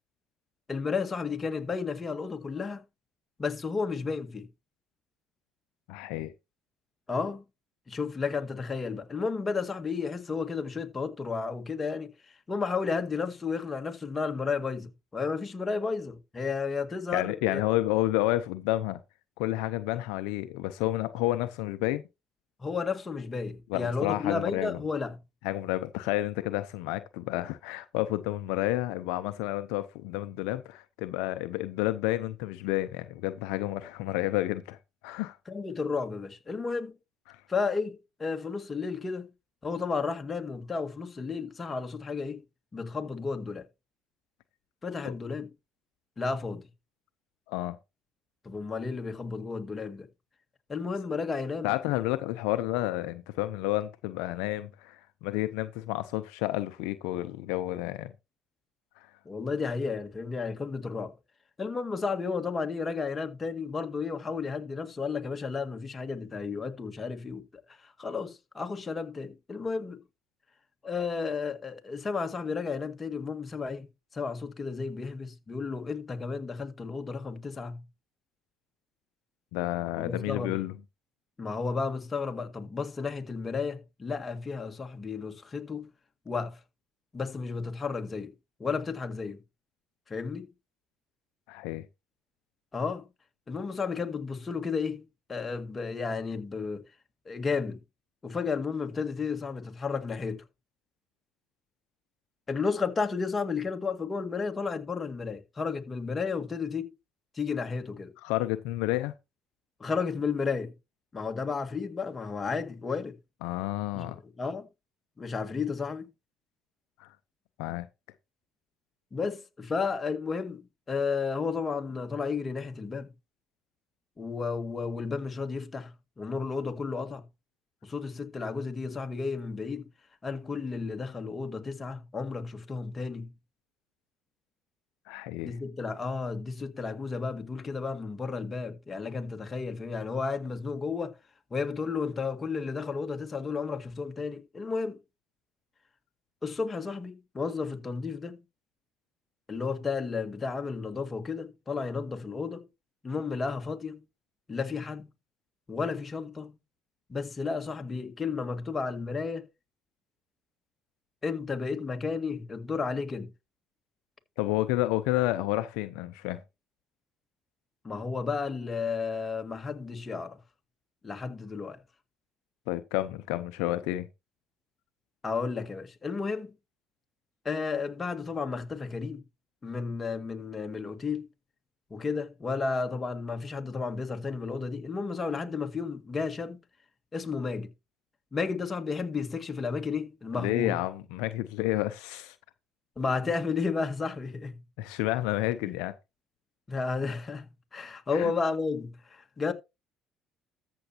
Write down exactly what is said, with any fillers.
المرايه يا صاحبي دي كانت باينه فيها الاوضه كلها، بس هو مش باين فيها. أحي. اه. شوف لك ان تتخيل بقى. المهم بدا صاحبي ايه يحس هو كده بشويه توتر وع- وكده يعني. المهم حاول يهدي نفسه ويقنع نفسه انها المرايه بايظه، وهي ما فيش مرايه بايظه، هي يا يعني تظهر يعني يا. هو يبقى هو بيبقى واقف قدامها، كل حاجة تبان حواليه، بس هو من هو نفسه مش باين. هو نفسه مش باين، لا يعني الاوضه بصراحة حاجة كلها باينه مرعبة. هو لا. حاجة مرعبة. تخيل انت كده يحصل معاك، تبقى واقف قدام المراية، يبقى مثلا لو انت واقف قدام الدولاب، تبقى يبقى الدولاب باين وانت مش باين، يعني بجد حاجة مر- مرعبة جدا. خلية الرعب يا باشا. المهم فايه آه، في نص الليل كده، هو طبعا راح نام وبتاع، وفي نص الليل صحى على صوت حاجه ايه بتخبط جوه الدولاب. فتح الدولاب لقى فاضي. اه. طب امال ايه اللي بيخبط جوه الدولاب ده؟ المهم رجع ينام. ساعات خلي بالك الحوار ده، انت فاهم اللي هو انت تبقى نايم، ما تيجي تنام تسمع اصوات في الشقة اللي فوقيك والجو ده يعني. والله دي حقيقه يعني، فاهمني، يعني قمه الرعب. المهم صاحبي هو طبعا ايه رجع ينام تاني برضه ايه، وحاول يهدي نفسه، قال لك يا باشا لا مفيش حاجه، دي تهيؤات ومش عارف ايه وبتاع. خلاص اخش انام تاني. المهم آه آه، سمع صاحبي رجع ينام تاني. المهم سمع ايه، سمع صوت كده زي بيهبس بيقول له انت كمان دخلت الاوضه رقم تسعة. ده هو ده مين اللي استغرب. بيقول له؟ ما هو بقى مستغرب بقى. طب بص ناحيه المرايه لقى فيها يا صاحبي نسخته واقفه، بس مش بتتحرك زيه ولا بتضحك زيه، فاهمني. حي. اه. المهم صاحبي كانت بتبص له كده ايه آه ب يعني ب جامد. وفجاه المهم ابتدت ايه يا صاحبي تتحرك ناحيته. النسخه بتاعته دي صاحبي اللي كانت واقفه جوه المرايه طلعت بره المرايه، خرجت من المرايه وابتدت ايه تيجي ناحيته كده. خرجت من المراية. خرجت من المرايه. ما هو ده بقى عفريت بقى، ما هو عادي وارد. مش اه. اه مش عفريت يا صاحبي. معاك. بس فالمهم آه هو طبعا طلع يجري ناحيه الباب، و... و... والباب مش راضي يفتح، والنور الاوضه كله قطع. وصوت الست العجوزه دي يا صاحبي جاي من بعيد. قال كل اللي دخلوا اوضه تسعه عمرك شفتهم تاني. دي حي. الست الع... اه دي الست العجوزه بقى بتقول كده بقى من بره الباب، يعني لك انت تتخيل فاهم، يعني هو قاعد مزنوق جوه، وهي بتقول له انت كل اللي دخلوا اوضه تسعه دول عمرك شفتهم تاني. المهم الصبح يا صاحبي موظف التنظيف ده اللي هو بتاع ال... بتاع عامل النظافه وكده طلع ينظف الاوضه. المهم لقاها فاضيه، لا في حد ولا في شنطه، بس لقى صاحبي كلمه مكتوبه على المرايه: انت بقيت مكاني الدور عليك انت. طب هو كده هو كده هو راح فين؟ انا مش فاهم. ما هو بقى ال- محدش يعرف لحد دلوقتي. طيب كمل كمل شوقتني. اقول لك يا باشا. المهم آه بعد طبعا ما اختفى كريم من من من الاوتيل وكده، ولا طبعا ما فيش حد طبعا بيظهر تاني من الاوضه دي. المهم صعب لحد ما في يوم جه شاب اسمه ماجد. ماجد ده صاحبي بيحب يستكشف الاماكن ايه ليه يا المهجوره. عم ماجد ليه بس؟ ما هتعمل ايه بقى يا صاحبي؟ اشمعنى ماجد يعني؟ هو بقى ماجد جه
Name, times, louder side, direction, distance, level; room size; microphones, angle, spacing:
voice 1, 0.7-2.8 3.4-4.5 7.1-7.4 7.9-17.6 22.6-25.2 35.5-37.0 37.5-39.3 39.6-42.4 42.7-43.7 44.8-45.5 46.2-46.7 48.4-50.1 50.7-51.7 59.3-61.1 61.6-70.0 70.8-77.8 80.0-80.6 81.4-85.9 86.3-86.6 87.1-88.3 88.6-89.4 90.1-90.5 92.7-93.1 93.5-96.8 97.3-97.8 98.2-100.4 102.5-106.9 107.3-108.1 109.8-110.7 111.1-113.2 113.9-114.7 115.2-116.1 119.1-123.1 124.2-127.2 127.8-129.9 130.2-133.3 135.4-141.2 141.5-145.0 146.4-148.4 149.5-152.7 153.0-154.0 154.5-155.1 155.7-156.6 157.1-159.5 161.2-163.3 167.8-170.4 171.0-171.8 175.2-176.5 177.5-179.2 179.6-181.3 181.9-186.6 187.1-187.7 188.3-190.8 193.0-194.5 196.7-199.5, left 4 dB, 30° left, 1.9 m, -32 dB
voice 2, 5.9-6.3 17.1-19.0 19.4-22.0 23.7-24.8 25.4-34.8 35.0-35.4 37.3-37.4 47.5-47.8 51.6-58.1 79.5-80.7 91.5-91.8 108.2-109.1 113.4-114.2 117.0-117.1 117.6-117.9 135.1-135.6 164.4-166.4 172.7-174.1 190.4-192.3 194.8-195.9 198.1-198.3, left 16 dB, 85° left, 0.6 m, -30 dB
13.5 x 7.0 x 2.9 m
supercardioid pair, 75°, 0 cm